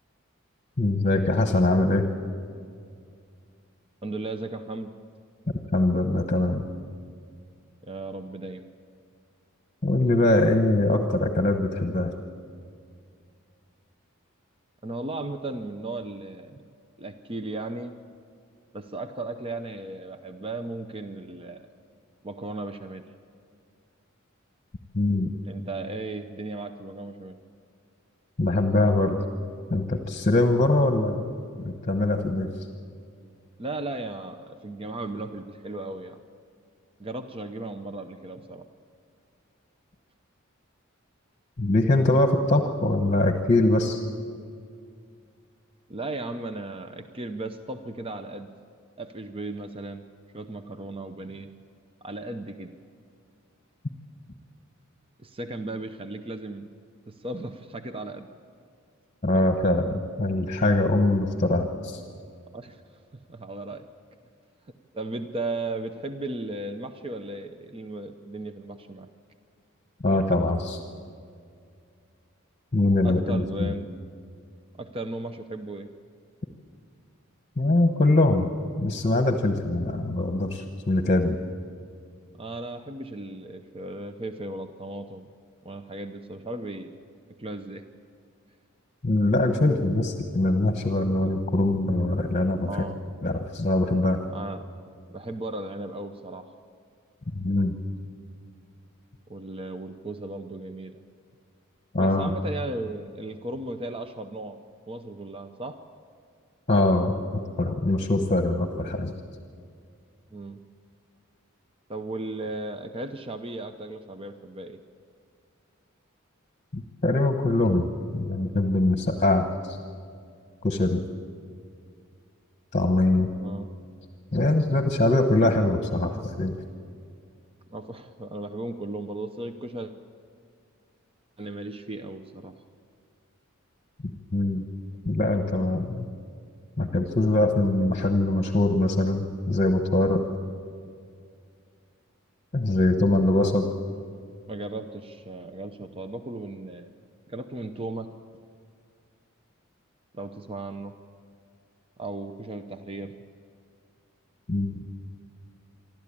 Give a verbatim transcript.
ازيك يا حسن عامل ايه؟ الحمد لله. ازيك يا محمد؟ الحمد لله تمام. يا رب دايما. قول لي بقى ايه اكتر اكلات بتحبها؟ انا والله عامه من نوع ال- الاكيل يعني. بس اكتر اكل يعني بحبها ممكن المكرونه بشاميل. انت مم. ايه الدنيا معاك في المكرونه بشاميل؟ بحبها برضه. انت بتشتريها من بره ولا بتعملها في البيت؟ لا لا، يا في الجامعه بيعملوها في البيت حلوه قوي يعني. جربتش اجيبها من بره قبل كده بصراحه. ليك انت بقى في الطبخ ولا اكيل بس؟ لا يا عم، انا اكل بس طبخ كده على قد. افقش بيض مثلا، شويه مكرونه وبانيه، على قد كده. السكن بقى بيخليك لازم تتصرف في حاجات على قد. اه فعلا، الحاجة ام الاختراع. على رأيك. طب انت بتحب ال- المحشي ولا ايه الم- الدنيا في المحشي معاك؟ اه طبعا. مين اللي اكتر بيحبش منه؟ اكتر نوع محشي بتحبه ايه؟ آه كلهم، بس ما عدا الفلفل ما بقدرش عشان متعب. انا ما بحبش ال- الف- الفلفل ولا الطماطم ولا الحاجات دي، بس مش عارف بياكلوها ازاي. لا الفلفل بس، لكن المحشي بقى اللي هو الكرنب والورق العنب وكده اه. لا بصراحة بحبها. انا بحب ورق العنب قوي بصراحه. مم. وال- والكوسه برضه جميله. بس عامه اه يعني الكرنب بتاعي اشهر نوع في مصر كلها، صح؟ اه أكتر بشوف فعلا أكتر حاجة. امم. طب والاكلات الشعبيه، اكتر اكله شعبيه بتحبها ايه؟ تقريبا كلهم، يعني بحب المسقعة، كشري، طعمية. اه. يعني الأكلات الشعبية كلها حلوة بصراحة تقريبا. انا بحبهم كلهم برضه، بس الكشري انا ماليش فيه قوي بصراحه. مم. لا أنت ما ما أكلتوش بقى في المحل المشهور مثلا زي أبو طارق، زي توم اللي بصل. ما جربتش ما جربتش الطواجن، باكله من جربته من تومه، لو تسمع عنه، او كشري التحرير. مم.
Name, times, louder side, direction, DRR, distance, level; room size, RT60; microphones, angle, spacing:
voice 1, 0.8-2.0 5.7-6.6 9.8-12.1 24.9-25.3 28.4-29.2 29.7-31.3 31.6-32.5 41.6-44.0 59.2-62.0 70.0-70.8 72.7-73.7 77.6-78.5 78.8-81.4 89.0-92.9 93.2-94.2 97.3-97.7 101.9-102.3 106.7-107.1 107.6-109.1 116.7-119.8 120.6-121.0 122.7-123.3 124.3-126.5 134.3-134.6 135.0-136.1 136.8-140.2 142.5-143.7 154.5-154.8, left 2 dB, 35° left, 6 dB, 1.1 m, -23 dB
voice 2, 4.0-4.9 7.8-8.7 14.8-16.6 17.0-17.9 18.7-21.7 22.2-23.0 25.5-27.4 33.6-36.2 37.0-38.7 45.9-48.5 49.0-50.0 50.3-51.5 52.0-52.7 55.2-56.7 57.1-58.3 62.5-62.8 63.3-63.9 64.9-69.1 73.0-73.9 74.8-75.9 82.4-85.3 85.6-86.9 87.4-87.8 92.6-93.0 94.3-94.6 95.1-96.5 99.3-101.0 102.0-104.6 104.9-105.8 110.3-110.6 111.9-114.8 123.3-123.7 127.7-129.9 131.4-132.5 143.3-143.5 144.5-146.9 147.3-148.1 150.1-150.9 152.0-153.1, right 2 dB, 25° right, 7 dB, 0.7 m, -36 dB
27.0 x 12.5 x 8.6 m, 2.3 s
head